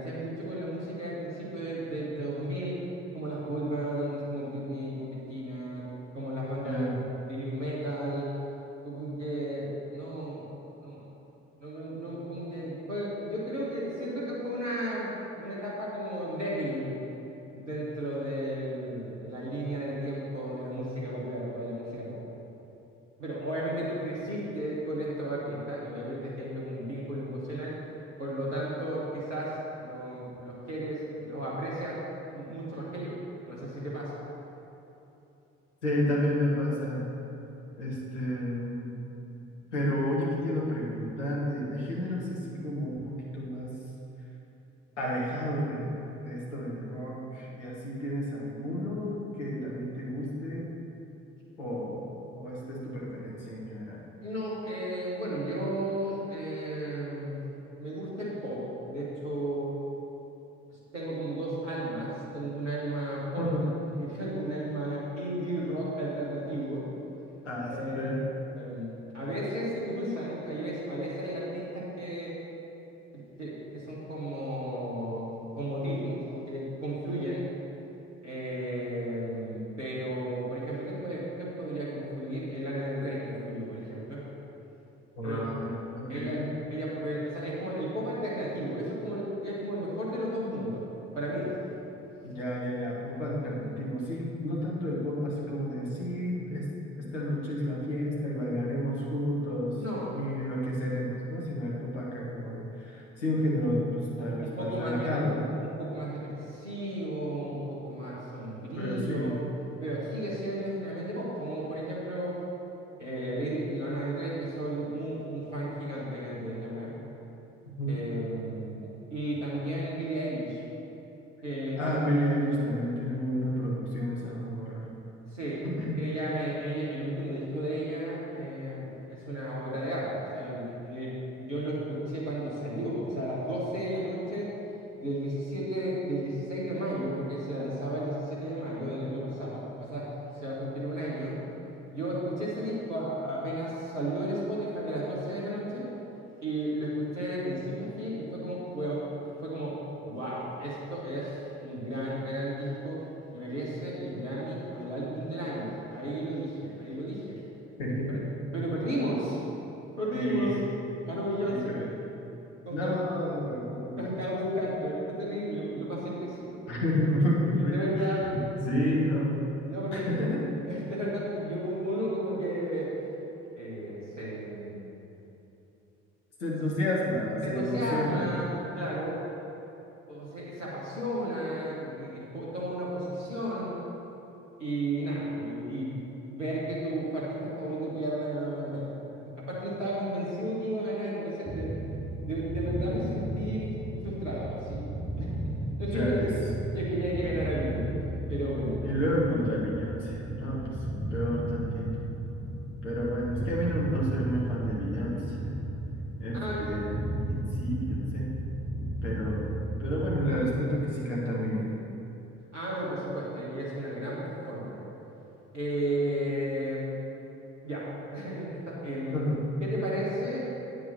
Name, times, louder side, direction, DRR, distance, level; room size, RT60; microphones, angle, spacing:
voice 1, 0.0-2.8 3.1-5.9 6.1-7.0 7.3-8.3 8.8-10.5 10.8-11.0 11.6-16.9 17.5-22.2 23.2-27.8 28.2-32.0 32.3-33.1 33.5-34.1 54.2-57.4 57.7-59.7 60.9-63.5 64.0-66.9 67.7-68.2 68.5-72.3 73.1-77.5 78.2-84.3 85.2-85.4 86.1-90.8 91.1-91.5 99.7-100.1 104.2-105.1 105.6-109.3 109.8-112.4 113.0-116.9 117.9-120.6 121.4-122.0 125.2-125.6 126.0-134.5 135.0-140.1 140.3-141.4 141.9-145.9 146.4-153.0 153.3-157.4 157.9-158.2 158.5-159.4 160.0-160.6 161.0-161.7 162.6-163.0 164.0-166.6 167.7-168.4 168.8-168.9 169.7-170.3 170.7-172.9 173.6-174.9 177.4-179.2 180.1-183.7 184.6-188.9 189.2-191.7 192.2-193.6 194.0-194.9 195.2-196.4 196.7-197.9 198.3-198.8 206.3-206.6 212.5-214.8 215.5-216.9 217.6-219.2 219.6-220.4, right 1 dB, 85° right, -7 dB, 1.2 m, -34 dB
voice 2, 6.5-7.0 35.8-37.0 37.8-38.9 39.7-43.7 45.0-50.7 51.6-54.0 63.4-63.6 67.4-68.2 85.2-86.5 92.2-96.7 97.0-99.8 100.1-105.4 108.7-109.3 117.8-118.0 121.8-124.8 125.6-126.0 157.8-158.1 158.5-158.6 160.1-160.6 161.5-161.9 162.7-164.1 166.7-169.4 169.9-170.4 176.4-178.4 195.9-196.3 198.8-201.9 202.8-205.5 206.2-208.3 209.0-209.5 209.8-211.7 219.1-219.4, equal, 80° left, -5 dB, 1.5 m, -31 dB
ship interior, 191.5-210.3, right 1 dB, 5° left, 1.2 m, -34 dB
8.9 x 4.8 x 6.6 m, 3.0 s
figure-of-eight pair, 45°, 36 cm